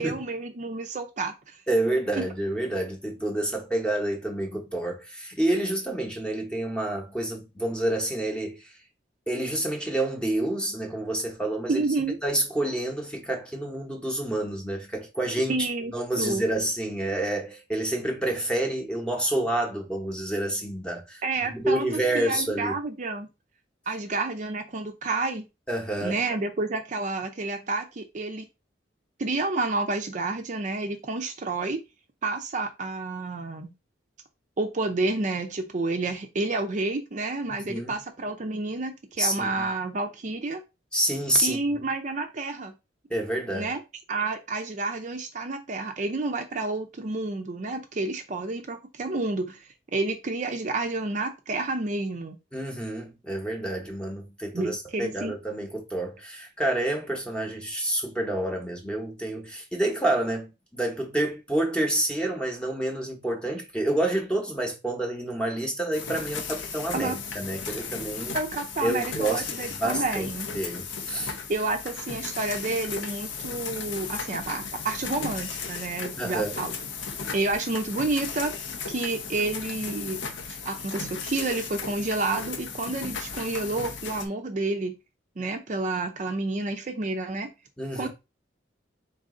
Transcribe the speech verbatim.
eu mesmo me soltar. É verdade, é verdade. Tem toda essa pegada aí também com o Thor. E ele justamente, né? Ele tem uma coisa, vamos dizer assim, né? Ele, ele justamente ele é um deus, né? Como você falou, mas ele sempre Uhum. está escolhendo ficar aqui no mundo dos humanos, né? Ficar aqui com a gente, vamos dizer Isso. assim. É, ele sempre prefere o nosso lado, vamos dizer assim, da, É, do tanto que universo ali. Asgardian, Asgardian, né, quando cai, Aham, né, depois daquela aquele ataque, ele cria uma nova Asgardia, né? Ele constrói, passa a, o poder, né? Tipo, ele é, ele é o rei, né? Mas ele uhum, passa para outra menina, que que é sim. uma Valquíria, Sim, e sim, mas é na Terra, é verdade. né? A Asgardia está na Terra. Ele não vai para outro mundo, né? Porque eles podem ir para qualquer mundo. Ele cria Asgardia na Terra mesmo. Uhum, é verdade, mano. Tem toda essa Porque pegada se também com o Thor. Cara, é um personagem super da hora mesmo. Eu tenho. E daí, claro, né? Daí por ter, por terceiro, mas não menos importante, porque eu gosto de todos, mas pondo ali numa lista, daí pra mim é o Capitão América, né? Que ele também. o Capitão Eu América eu gosto gosto dele bastante também. dele. Eu acho assim a história dele muito, assim, a, a parte romântica, né? Eu já Aham, falo. Eu acho muito bonita que ele aconteceu aquilo, ele foi congelado e quando ele descongelou, o amor dele, né, pela aquela menina enfermeira, né? uhum,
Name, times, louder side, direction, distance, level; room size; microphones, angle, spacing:
voice 1, 0.0-1.6 2.2-2.3 11.7-12.2 15.5-16.4 21.2-23.3 23.9-25.5 26.0-28.5 29.2-31.8 32.2-33.7 34.6-40.6 41.4-42.7 43.5-43.8 44.1-52.4 54.5-55.3 66.9-67.2 68.3-70.5 71.5-76.7 77.3-78.5 78.9-80.2 80.6-85.0 85.4-87.5 87.9-88.1, right 3 dB, 40° right, 0.5 m, -30 dB
voice 2, 1.7-8.7 9.3-11.8 12.2-15.6 15.9-22.7 25.7-26.2 37.5-38.0 39.2-39.7 40.9-41.6 43.1-43.7 52.5-68.4 68.8-69.4 69.8-70.3 70.5-71.4 76.2-76.6 87.8-88.1, right 1 dB, 5° left, 0.9 m, -28 dB
sound 1, 65.9-84.3, left 5 dB, 80° left, 0.7 m, -36 dB
3.9 x 2.6 x 3.7 m
head